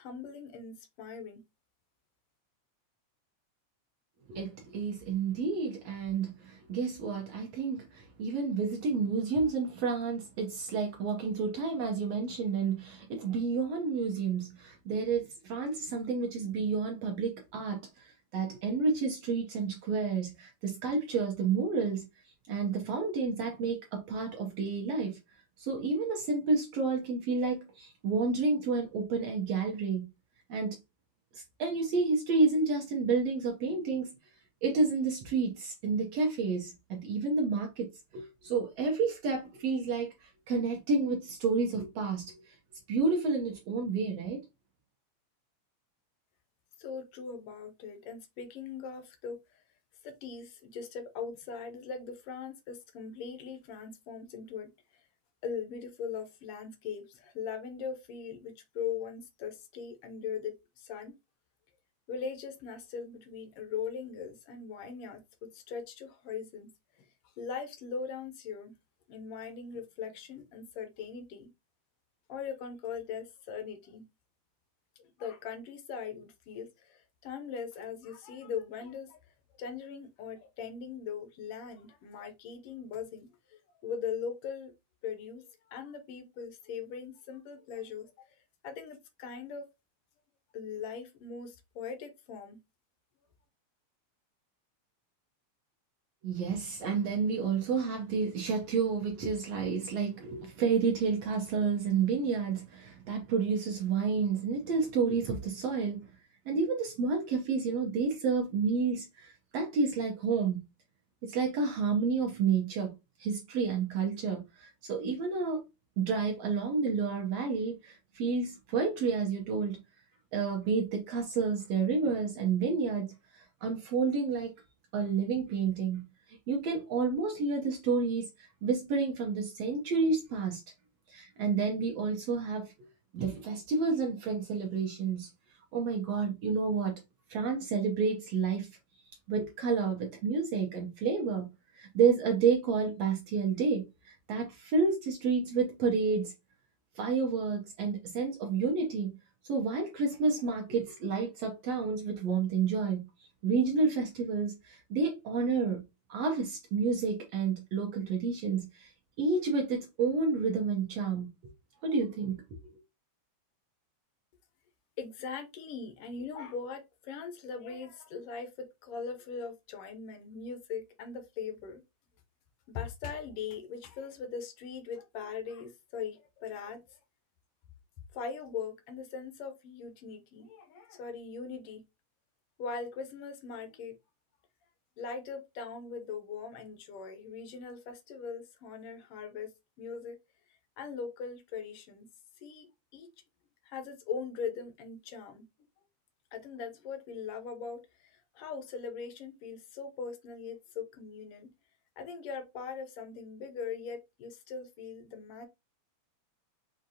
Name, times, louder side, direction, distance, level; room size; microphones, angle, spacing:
voice 1, 0.0-1.4 46.8-49.6 50.0-54.7 55.4-61.1 62.1-66.7 67.4-68.7 69.1-71.5 72.3-74.1 75.2-79.2 79.6-84.7 85.0-88.1 88.6-89.6 90.5-92.6 165.0-168.5 168.8-171.8 172.7-177.0 178.1-181.8 182.6-183.9 185.0-189.5 189.8-190.2 190.8-192.1 192.4-192.7 192.9-193.1 193.7-195.5 196.3-197.8 198.1-201.5 202.0-205.5, left 6 dB, 70° left, 1.4 m, -40 dB
voice 2, 4.3-22.0 22.5-25.2 25.6-30.1 30.5-30.8 31.3-34.1 34.6-42.5 42.9-44.4 96.2-106.0 106.5-110.6 111.2-112.9 113.2-115.6 116.0-119.8 120.3-124.5 124.9-126.0 126.3-130.6 131.1-132.7 133.1-135.3 135.7-137.0 137.3-138.7 139.3-141.5 141.7-146.3 146.9-149.2 149.5-153.0 153.4-155.8 156.1-158.9 159.2-161.3 161.8-162.4, right 4 dB, 70° right, 1.7 m, -30 dB
6.4 x 2.4 x 2.7 m
omnidirectional pair, 3.5 m